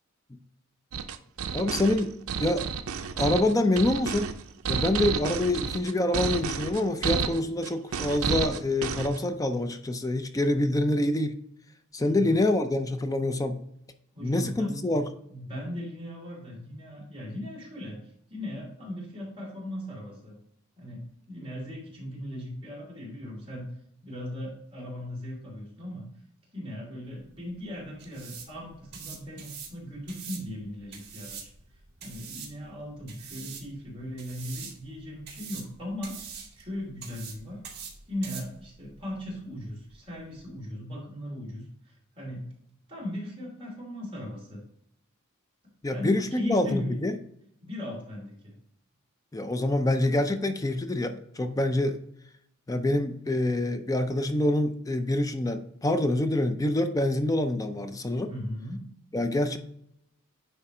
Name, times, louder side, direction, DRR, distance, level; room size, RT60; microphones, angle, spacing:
sound 1, 0.9-9.2, right 6 dB, 75° right, 0.5 m, -31 dB
voice 1, 1.5-2.1 2.4-2.6 3.2-4.3 4.7-11.4 11.9-13.6 14.2-15.1 45.8-47.1 49.3-52.0 52.7-58.3 59.1-59.6, left 1 dB, 15° left, 8 dB, 0.5 m, -26 dB
voice 2, 12.0-12.3 14.1-14.9 15.3-17.9 18.3-20.3 20.8-23.7 24.0-26.0 26.5-31.4 32.0-36.1 36.5-37.6 38.1-42.5 42.9-44.6 45.9-47.0 47.6-48.5 58.3-58.9, left 1 dB, 25° right, -4 dB, 3.1 m, -38 dB
sound 2, 27.1-40.5, right 6 dB, 50° right, 1.7 m, -45 dB
9.7 x 3.4 x 4.9 m, 0.73 s
head